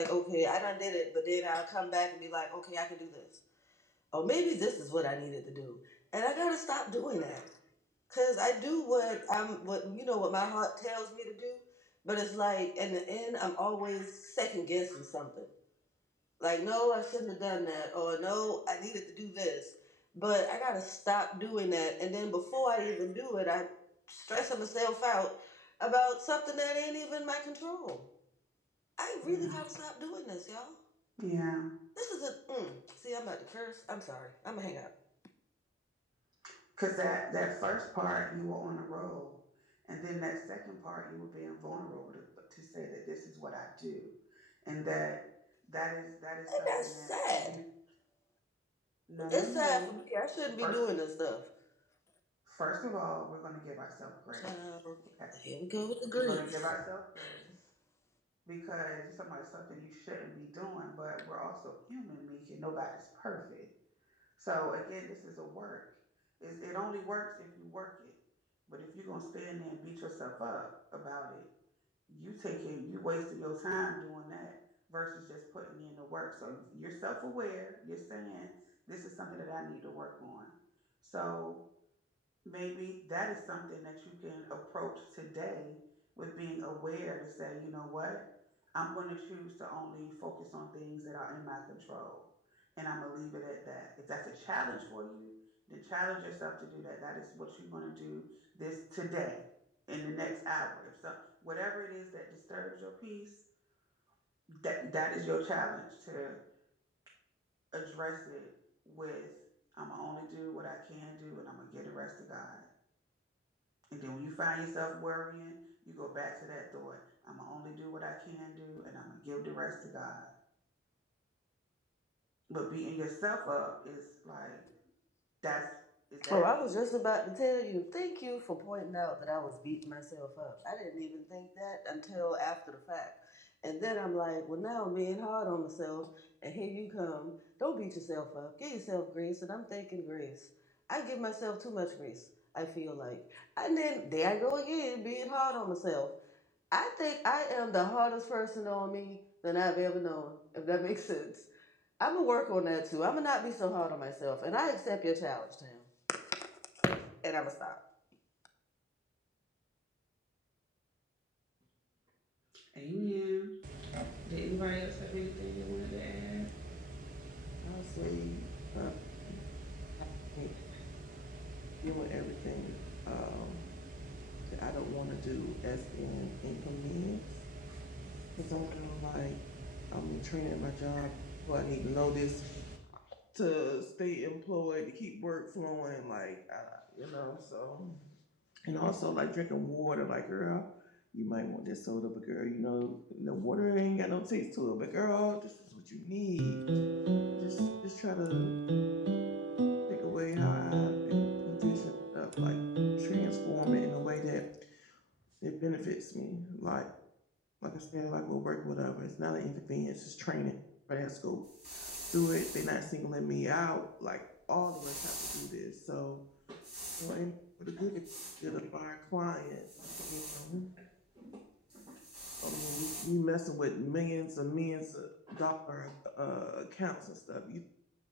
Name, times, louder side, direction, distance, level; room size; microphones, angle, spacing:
voice 1, 0.0-3.3 4.1-5.8 6.1-7.4 8.1-11.6 12.0-15.5 16.4-19.7 20.1-23.7 24.1-28.0 29.0-30.8 32.0-34.9 46.5-47.6 49.2-51.4 54.4-55.0 55.4-56.4 57.2-57.4 126.2-136.1 136.4-140.5 140.9-142.2 142.5-146.1 146.7-149.2 149.4-151.3 152.0-155.8 156.1-156.5 156.8-157.8, left 1 dB, 15° left, 0.6 m, -35 dB
voice 2, 29.3-29.6 31.2-31.7 36.4-39.4 39.9-42.2 42.5-45.2 45.7-47.1 47.4-47.6 49.1-49.9 50.6-50.8 52.5-54.5 55.2-55.3 56.1-57.4 58.5-63.7 64.4-65.8 66.4-68.1 68.7-71.5 72.1-74.5 74.9-78.5 78.9-80.5 81.0-81.6 82.4-85.8 86.2-88.2 88.7-92.2 92.8-95.3 95.7-98.2 98.5-99.4 99.9-101.1 101.4-103.3 104.5-106.4 107.7-108.5 108.9-109.3 109.8-112.7 113.9-115.5 115.9-117.0 117.2-120.3 122.5-124.7 125.4-125.6 126.1-126.7 162.7-163.5 163.8-166.5 177.7-178.5 216.5-216.6 217.1-217.2 218.5-218.6 219.8-220.1 220.5-220.8 221.1-221.4 221.7-222.0 225.3-225.4, right 1 dB, 20° right, 1.3 m, -41 dB
sound 1, 163.6-182.8, right 1 dB, 45° right, 0.9 m, -46 dB
voice 3, 167.6-168.4 168.7-168.9 169.3-169.4 170.3-170.5 171.8-172.8 173.1-173.7 174.5-177.2 178.4-179.4 179.9-181.1 181.5-182.8 183.1-188.1 188.6-190.6 191.1-196.6 197.4-198.6 199.9-202.6 203.0-205.0 205.4-206.8 207.6-210.5 210.9-211.4 211.7-214.2 214.5-216.2 217.0-217.3 217.6-217.9 218.4-219.7 220.1-220.7 222.4-227.6, left 3 dB, 70° left, 0.6 m, -37 dB
sound 2, 196.4-204.5, right 3 dB, 75° right, 0.6 m, -34 dB
sound 3, 211.4-212.7 214.6-215.5 216.6-217.1 218.0-218.4 219.6-220.5 221.7-223.1, right 1 dB, 5° right, 2.4 m, -43 dB
9.3 x 6.9 x 4.0 m
head